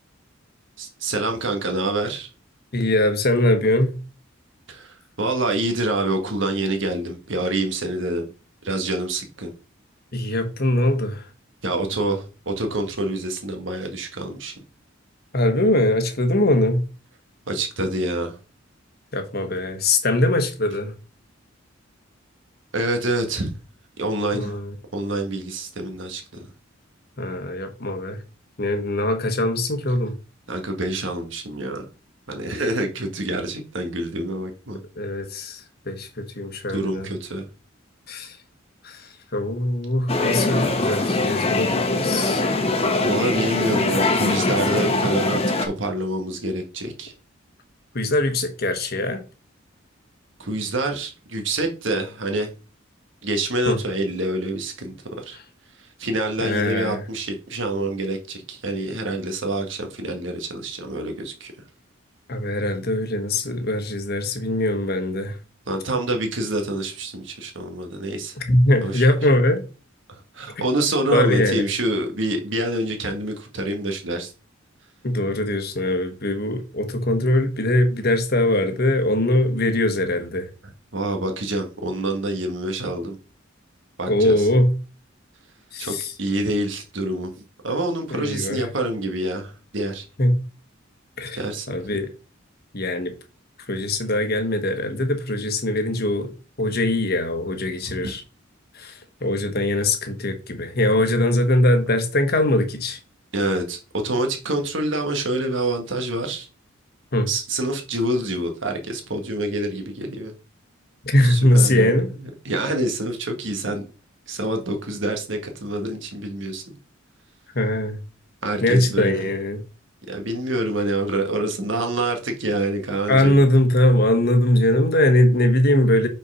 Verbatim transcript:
Selam kanka, ne haber? İyi abi sen ne yapıyorsun? Vallahi iyidir abi, okuldan yeni geldim. Bir arayayım seni dedim. Biraz canım sıkkın. İyi yaptın ne oldu? Ya oto oto kontrol vizesinden bayağı düşük almışım. Harbi mi? Açıkladı mı onu? Açıkladı ya. Yapma be. Sistemde mi açıkladı? Evet, evet. Online Hmm. online bilgi sisteminde açıkladı. Ha, yapma be. Ne, ne kaç almışsın ki oğlum? Kanka beş almışım ya. Hani kötü, gerçekten güldüğüme bakma. Evet. Beş kötüymüş Durum harbiden. kötü. Oo, nasıl düzelteceğiz bunu biz? Vallahi bilmiyorum ya. Quizlerden falan artık toparlamamız gerekecek. Quizler yüksek gerçi ya. Quizler yüksek de hani geçme Hı. notu elli, öyle bir sıkıntı var. Finalden yine bir Ee, altmış yetmiş almam gerekecek. Yani herhalde sabah akşam finallere çalışacağım, öyle gözüküyor. abi herhalde öyle. Nasıl vereceğiz dersi bilmiyorum ben de. Lan tam da bir kızla tanışmıştım, hiç hoş olmadı. Neyse. Boş ver. Yapma be. Onu sonra Var anlatayım. yani. Şu bir, bir an önce kendimi kurtarayım da şu ders. Doğru diyorsun abi. Ve bu otokontrol bir de bir ders daha vardı. Onu veriyoruz herhalde. Vaa, bakacağım. Ondan da yirmi beş aldım. Bakacağız. Oo. Çok iyi değil durumum. Ama onun projesini Eyvah. yaparım gibi ya. Diğer dersin. Abi yani projesi daha gelmedi herhalde de projesini verince o hoca iyi ya. O hoca geçirir. O hocadan yana sıkıntı yok gibi. Ya o hocadan zaten daha dersten kalmadık hiç. Evet. Otomatik kontrolde ama şöyle bir avantaj var. Hı. S- Sınıf cıvıl cıvıl. Herkes podyuma gelir gibi geliyor. Süper Nasıl yani. yani? Yani sınıf çok iyi. Sen sabah dokuz dersine katılmadığın için bilmiyorsun. Ha. Ne Herkes açıdan böyle. yani? Ya bilmiyorum, hani or orasını da anla artık yani Kaan'cığım. Anladım tamam anladım canım da hani ne bileyim böyle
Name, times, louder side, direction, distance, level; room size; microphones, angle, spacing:
voice 1, 0.8-2.3 4.7-8.3 8.6-9.5 11.6-14.5 17.5-18.4 22.7-23.5 24.0-24.6 24.9-26.2 30.5-31.8 32.3-34.8 36.7-37.4 43.0-47.1 50.4-52.5 53.2-55.4 56.0-61.5 65.7-68.3 68.8-69.0 70.3-74.3 80.9-83.2 84.0-84.5 85.8-87.3 87.6-90.0 91.4-91.7 97.9-98.0 103.3-103.8 104.0-106.5 107.3-110.3 111.2-112.0 112.4-113.8 114.3-116.8 118.4-119.3 120.1-123.4, right 1 dB, 65° right, 1.6 m, -26 dB
voice 2, 2.7-4.0 10.1-11.2 15.3-16.8 19.1-20.9 24.3-24.7 27.2-28.2 28.6-30.1 35.0-35.6 35.9-37.1 38.1-38.3 38.8-39.0 39.3-42.4 47.9-49.2 53.7-53.8 56.4-57.0 62.3-65.3 68.5-69.6 70.6-70.7 71.1-71.6 75.0-80.5 84.1-84.7 85.7-86.1 88.1-88.7 90.2-90.3 91.2-91.4 91.7-92.1 92.7-93.1 93.7-96.3 96.6-98.2 98.8-98.9 99.2-103.0 107.1-107.3 111.0-112.1 117.5-118.0 118.6-119.6 123.1-126.1, left 1 dB, 50° left, 1.3 m, -21 dB
sound 1, 40.1-45.7, left 2 dB, 30° left, 1.1 m, -22 dB
5.6 x 4.6 x 5.5 m
head